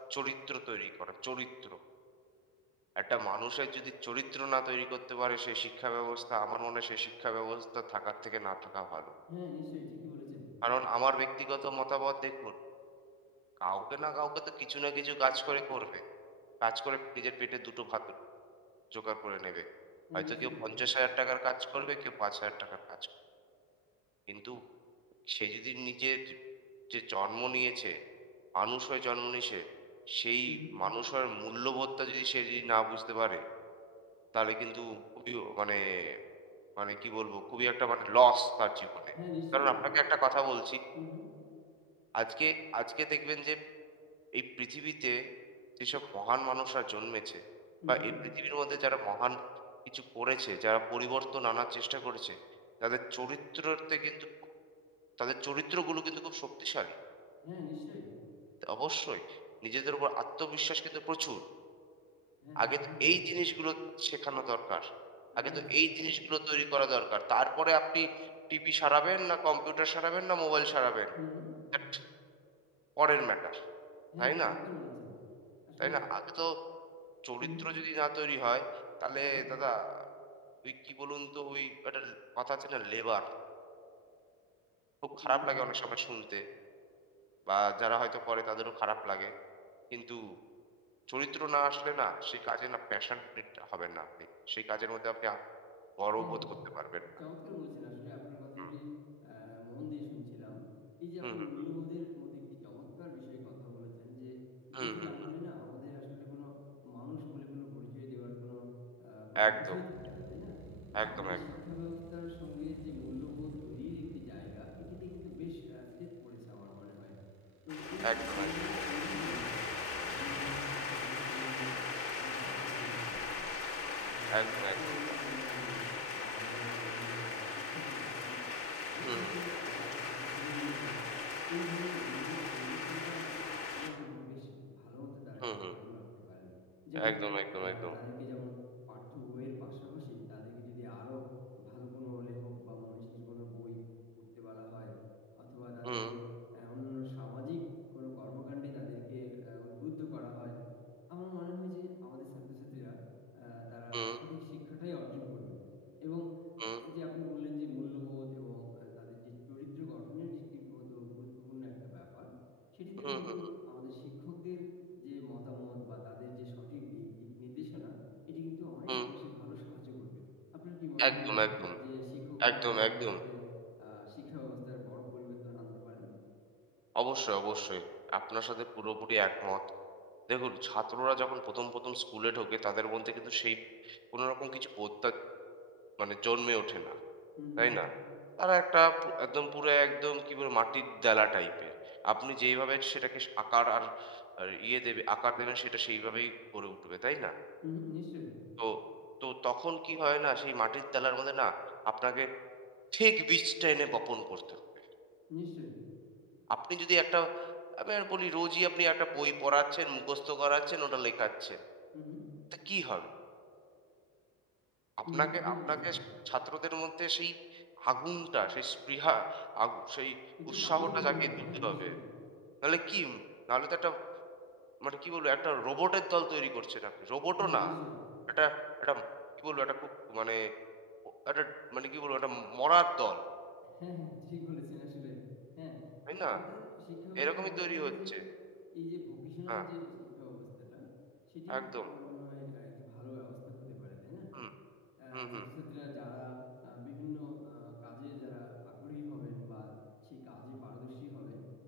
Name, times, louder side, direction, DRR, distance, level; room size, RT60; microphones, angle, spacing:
voice 1, 0.1-0.9 1.2-1.5 3.0-9.1 10.6-12.5 13.6-14.3 14.6-16.0 16.6-18.0 18.9-19.6 20.1-22.5 24.3-24.6 25.3-26.3 26.9-28.0 28.5-29.7 30.1-33.4 34.3-35.0 35.3-36.2 36.8-38.9 39.5-40.8 42.1-43.6 44.3-45.3 45.8-47.4 47.9-48.1 48.4-49.4 49.9-52.4 52.8-54.2 55.2-56.9 58.6-61.4 62.6-64.9 65.4-71.1 71.9-72.0 73.0-73.6 74.2-74.6 75.8-76.6 77.2-78.6 79.0-80.0 80.6-83.2 85.1-86.5 87.5-89.3 89.9-90.3 91.1-93.2 93.6-94.1 94.5-95.4 96.0-96.4 96.8-97.0 98.6-98.7 101.2-101.4 104.7-105.1 109.4-109.8 110.9-111.4 118.0-118.5 124.3-125.0 129.0-129.4 135.4-135.7 137.0-137.9 145.8-146.1 153.9-154.2 156.6-156.8 163.0-163.5 168.9-169.1 171.0-171.8 172.4-173.2 176.9-177.8 178.1-179.6 180.3-183.6 183.8-185.2 186.0-187.0 187.6-187.9 188.4-197.3 198.6-198.8 199.2-201.5 202.0-202.3 202.9-204.4 206.7-207.5 207.8-211.6 212.7-213.1 215.0-216.0 216.3-220.1 220.5-221.3 221.6-221.9 222.6-223.2 223.5-224.0 224.8-227.7 228.4-228.5 228.8-229.0 229.4-229.7 230.1-230.5 231.3-233.2 236.1-236.4 237.2-238.2 239.5-239.6 241.5-241.9 244.3-244.5 245.1-245.5, right 5 dB, 15° right, 11 dB, 0.4 m, -33 dB
voice 2, 9.3-10.5 20.1-20.7 30.4-30.7 39.1-39.7 40.9-41.2 47.8-48.1 57.4-58.1 62.4-63.1 65.3-65.6 66.0-66.2 71.1-71.8 74.1-75.1 75.7-76.0 77.4-77.7 79.2-79.4 85.2-85.5 96.2-96.5 97.2-98.9 99.2-100.6 101.0-104.4 104.7-106.5 106.8-108.7 109.0-110.6 110.9-117.2 117.7-119.5 120.0-121.8 122.1-123.6 124.0-125.8 126.1-128.4 128.8-131.0 131.5-136.5 136.9-137.2 137.5-138.5 138.9-141.3 141.6-143.8 144.2-144.9 145.4-146.3 146.5-147.6 147.9-150.6 151.1-153.0 153.3-155.6 156.0-156.3 156.8-162.3 162.7-164.7 165.0-168.0 168.3-170.2 170.5-171.4 171.8-173.4 173.8-176.1 187.4-187.7 197.6-198.3 205.3-205.7 211.9-212.2 215.0-216.0 220.4-222.0 227.4-227.9 233.6-235.2 235.6-235.8 236.1-238.1 238.7-240.9 241.3-244.3 245.0-246.4 246.6-249.7 250.0-251.4, left 4 dB, 75° left, -3 dB, 2.3 m, -45 dB
sound 1, 109.9-120.6, right 4 dB, 80° right, 1.0 m, -53 dB
sound 2, 117.7-133.9, left 4 dB, 30° left, 1.4 m, -39 dB
16.5 x 11.0 x 2.3 m, 2.6 s
hypercardioid pair, 65°, 45 cm